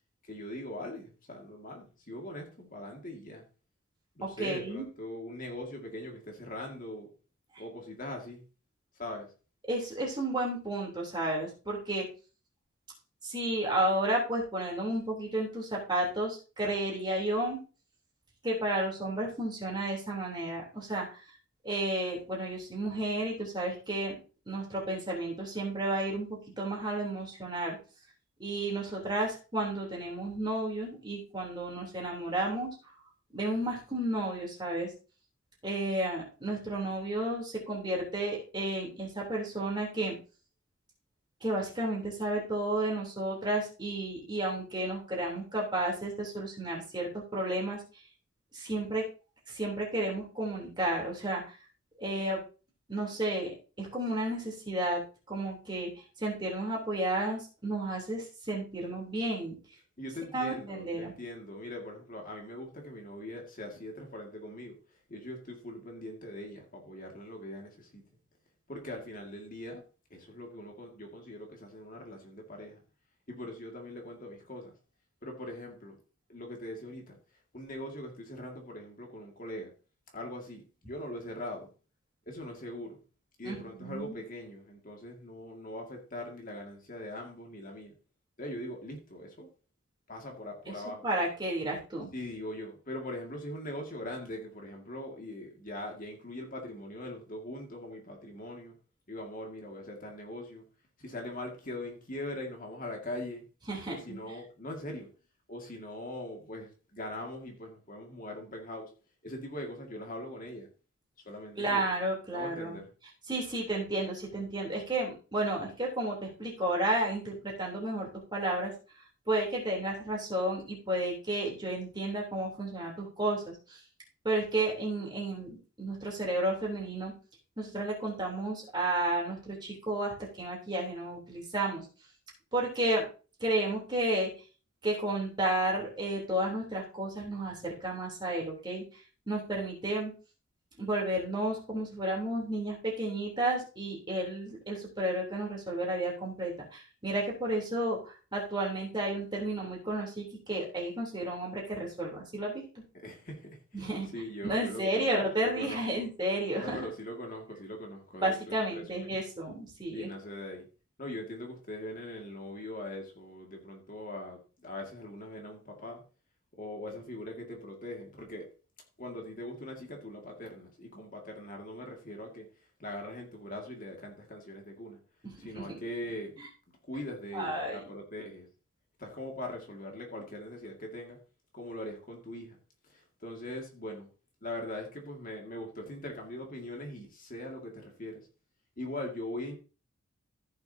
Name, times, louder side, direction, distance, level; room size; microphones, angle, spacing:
voice 1, 0.2-3.4 4.2-7.1 7.6-8.4 8.9-9.3 60.0-68.0 68.7-69.8 70.1-72.8 73.3-74.7 75.2-76.0 76.3-77.2 77.5-79.7 80.1-81.7 82.3-83.0 83.4-87.9 88.4-89.5 90.1-91.0 92.1-98.7 99.1-100.6 101.0-103.4 103.9-105.1 105.5-108.9 109.2-110.7 111.3-111.9 112.3-112.9 153.0-155.1 155.4-156.1 156.5-159.1 159.9-160.7 161.0-166.0 166.5-168.5 169.0-172.5 172.8-175.0 175.4-176.3 176.9-178.5 179.0-181.2 181.5-182.6 182.9-184.1 184.4-188.3 188.8-189.6, left 1 dB, 40° left, 2.1 m, -41 dB
voice 2, 4.2-4.8 9.7-12.1 13.2-17.6 18.4-21.2 21.6-24.1 24.5-27.8 28.4-32.7 33.3-34.9 35.6-40.1 41.4-47.8 48.5-49.0 49.5-51.4 52.0-52.4 52.9-53.5 53.8-55.0 55.3-59.5 60.3-61.1 83.4-84.1 90.7-90.8 91.0-92.1 103.7-104.2 111.6-112.8 113.3-118.7 119.3-123.8 124.2-127.1 127.6-131.8 132.5-133.0 133.4-134.3 134.8-138.8 139.3-140.1 140.8-152.6 153.7-156.8 158.2-160.1 175.5-175.8 176.4-176.5 177.3-177.8, right 1 dB, 20° right, 3.3 m, -32 dB
15.0 x 6.6 x 2.8 m
head